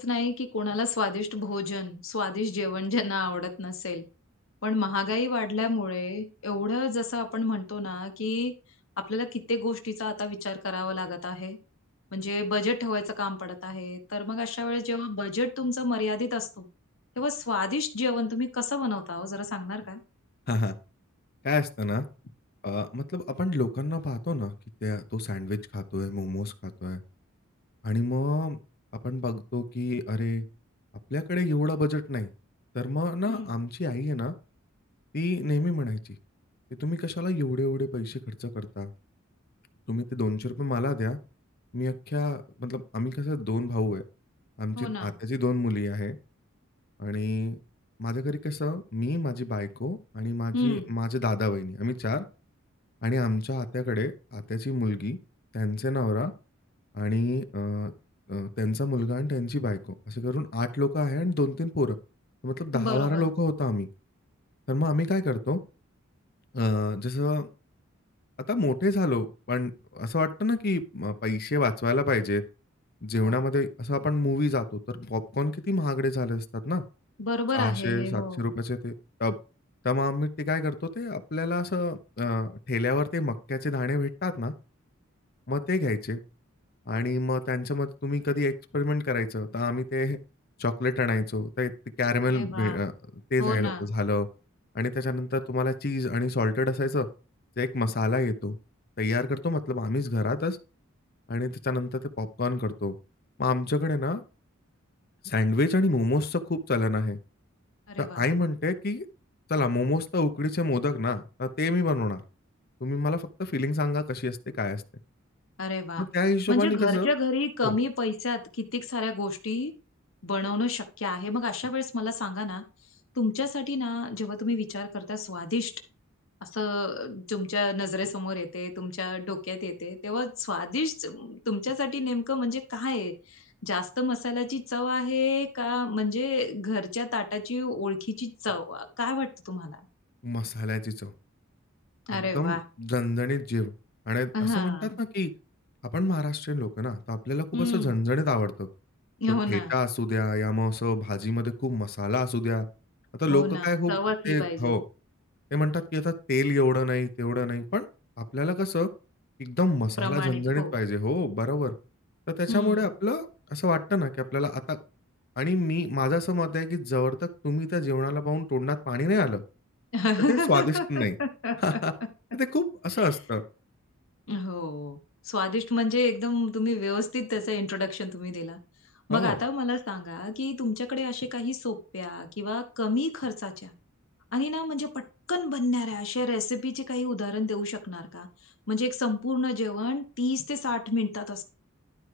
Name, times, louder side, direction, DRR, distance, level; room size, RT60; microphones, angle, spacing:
voice 1, 0.0-4.0 4.6-8.5 9.1-11.6 12.1-16.7 17.2-20.0 33.3-33.5 44.8-45.1 50.5-50.9 62.7-63.2 73.2-73.4 77.2-78.5 92.3-92.8 93.4-93.9 107.9-108.3 115.6-116.1 116.5-119.7 120.2-122.6 123.2-125.7 126.4-139.8 142.1-142.6 144.3-145.0 147.5-148.0 149.2-149.7 153.3-154.8 160.0-160.7 162.5-162.8 169.9-171.8 174.3-178.6 179.1-183.7 184.3-185.0 185.3-188.3 188.7-191.4, left 3 dB, 70° left, 7 dB, 1.2 m, -29 dB
voice 2, 21.4-22.0 22.6-24.5 24.8-27.0 27.8-28.6 29.0-30.4 31.1-32.3 32.7-34.3 35.1-36.0 36.8-38.9 39.9-41.2 41.7-44.0 44.6-46.2 47.0-47.5 48.0-52.2 53.0-55.2 55.5-56.3 56.9-57.9 58.3-62.0 62.4-63.9 64.7-65.6 66.5-67.5 68.5-72.4 73.0-76.8 77.5-78.9 79.2-79.4 79.8-84.5 85.5-86.2 86.9-90.2 90.6-91.7 92.0-92.9 93.3-94.3 94.7-97.1 97.6-98.6 99.0-100.6 101.3-103.0 103.4-104.2 105.2-107.2 108.0-109.1 109.5-112.2 112.8-114.8 116.0-117.1 117.6-117.7 140.2-141.1 142.1-143.7 144.1-145.3 145.9-148.7 149.5-152.7 153.1-154.0 154.2-154.8 155.5-157.8 158.2-158.9 159.4-161.7 162.3-164.8 165.4-169.4 170.3-171.2 171.6-171.9 172.3-173.4 179.1-179.4, left 2 dB, 50° left, 9 dB, 0.9 m, -28 dB
11.5 x 4.7 x 4.9 m, 0.33 s
head